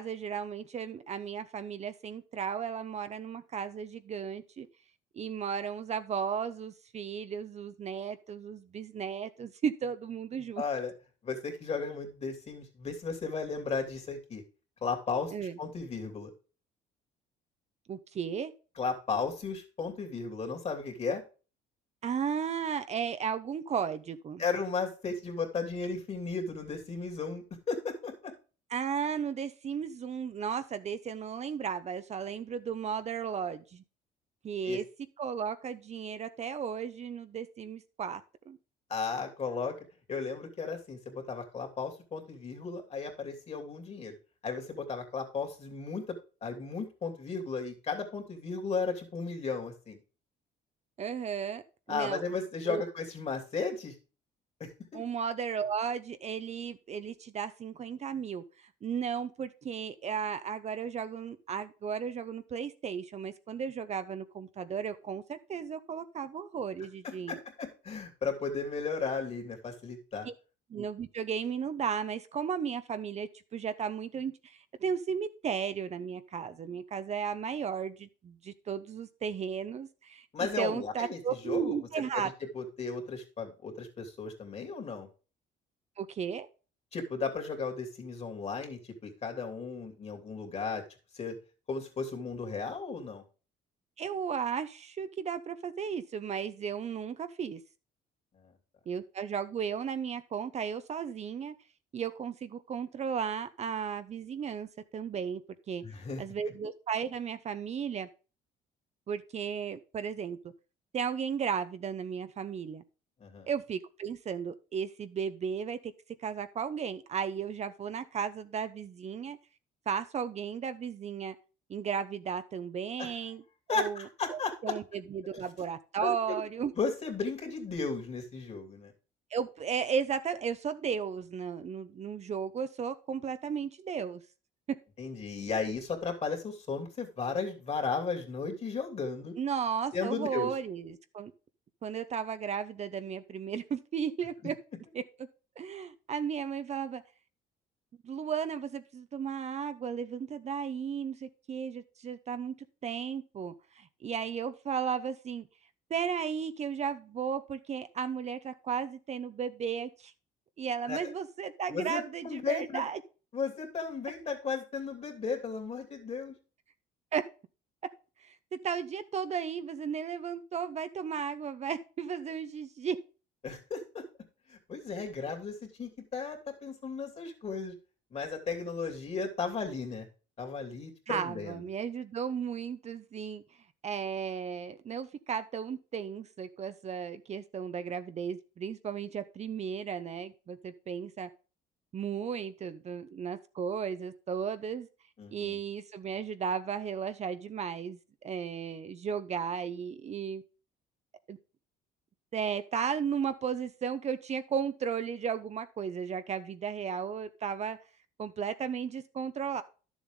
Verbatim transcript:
geralmente a minha família central, ela mora numa casa gigante e moram os avós, os filhos, os netos, os bisnetos e todo mundo junto. Olha, você que joga muito The Sims, vê se você vai lembrar disso aqui, Clapaucios, Hã. ponto e vírgula. O quê? Clapaucios, ponto e vírgula, não sabe o que que é? Ah, é algum código. Era um macete de botar dinheiro infinito no The Sims um. Ah, no The Sims um. Nossa, desse eu não lembrava, eu só lembro do Mother Lode, que Esse esse coloca dinheiro até hoje no The Sims quatro. Ah, coloca eu lembro que era assim, você botava Clapaucios, ponto e vírgula, aí aparecia algum dinheiro. Aí você botava Clapaucios muita aí muito ponto e vírgula, e cada ponto e vírgula era tipo um milhão, assim. Aham. Ah, mas Não, aí você o joga com esses macetes? o Mother Lode, ele ele te dá cinquenta mil. Não, porque a agora eu jogo agora eu jogo no PlayStation, mas quando eu jogava no computador, eu com certeza eu colocava horrores de dinheiro. Pra poder melhorar ali, né, Sim, facilitar. no videogame não dá, mas como a minha família, tipo, já tá muito anti eu tenho um cemitério na minha casa, minha casa é a maior de de todos os terrenos, Mas é então tá online esse todo jogo? mundo Você pode, enterrado. tipo, ter outras pa outras pessoas também ou não? O quê? Tipo, dá pra jogar o The Sims online, tipo, e cada um em algum lugar, tipo, ser como se fosse o mundo real ou não? Eu acho que dá pra fazer isso, mas eu nunca fiz. Ah, tá. Eu só jogo eu na minha conta, eu sozinha, e eu consigo controlar a vizinhança também, porque às vezes eu saio da minha família, porque, por exemplo, tem alguém grávida na minha família, Aham. eu fico pensando: "Esse bebê vai ter que se casar com alguém", aí eu já vou na casa da vizinha, faço alguém da vizinha engravidar também, ou ou ter um bebê do Você laboratório. você brinca de Deus nesse jogo, né? Eu é exata eu sou Deus no no no jogo, eu sou completamente Deus. Entendi. E aí isso atrapalha seu sono, porque você varas varava as noites jogando, Nossa, sendo Deus. horrores. Quan quando eu estava grávida da minha primeira filha, meu Deus, a minha mãe falava: "Luana, você precisa tomar água, levanta daí, não sei o quê, já já tá muito tempo". E aí eu falava assim: "Espera aí que eu já vou, porque a mulher tá quase tendo bebê aqui". E ela: "Mas É, você tá você grávida de também tá verdade". você também tá quase tendo bebê, pelo amor de Deus. "Você tá o dia todo aí, você nem levantou, vai tomar água, vai fazer um xixi". Pois é, grávida você tinha que estar estar pensando nessas coisas, mas a tecnologia estava ali, né, estava ali te Estava, prendendo. me ajudou muito, assim, eh, não ficar tão tensa com essa questão da gravidez, principalmente a primeira, né, que você pensa muito do nas coisas todas, Uhum. e isso me ajudava a relaxar demais, eh, jogar e e É, tá numa posição que eu tinha controle de alguma coisa, já que a vida real eu estava completamente descontrola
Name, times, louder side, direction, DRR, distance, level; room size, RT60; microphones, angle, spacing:
voice 1, 0.0-4.7 5.1-10.6 15.3-15.6 17.9-18.5 22.0-24.4 28.7-33.8 34.4-34.8 35.2-38.6 51.0-51.6 51.9-52.2 52.7-52.8 54.9-67.4 70.2-70.3 70.7-82.3 86.0-86.5 94.0-97.6 98.9-101.5 101.9-105.4 105.7-105.8 106.2-108.1 109.1-110.5 110.9-112.8 113.5-115.9 116.2-119.4 119.9-121.3 121.7-123.4 123.7-126.7 129.3-134.2 139.4-141.3 141.8-144.5 144.9-145.0 145.6-147.0 148.0-152.5 152.8-155.5 155.9-160.1 160.6-163.0 167.1-167.3 168.2-173.0 181.1-183.4 183.8-191.3 191.9-194.9 195.3-200.4 201.3-201.4 202.3-207.8 208.2-209.6, right 7 dB, 40° right, 11 dB, 0.8 m, -35 dB
voice 2, 10.6-10.9 11.2-14.4 14.8-16.3 18.8-21.2 24.4-28.3 34.7-34.8 38.9-39.8 40.1-44.2 44.4-46.2 46.4-50.0 51.9-53.9 54.6-55.0 67.0-70.3 80.3-81.8 82.1-85.1 86.9-90.8 91.1-91.4 91.7-93.2 105.8-106.2 113.2-113.5 123.0-123.2 123.7-124.7 125.3-125.4 126.0-126.4 126.8-128.9 135.0-139.3 139.9-140.5 160.9-161.0 161.7-162.9 163.3-166.3 173.4-174.0 174.5-177.7 178.1-180.1 180.4-181.6 195.2-195.6, left 4 dB, 40° left, 3 dB, 2.8 m, -35 dB
11.5 x 7.2 x 3.7 m, 0.35 s
cardioid pair, 110°, 17 cm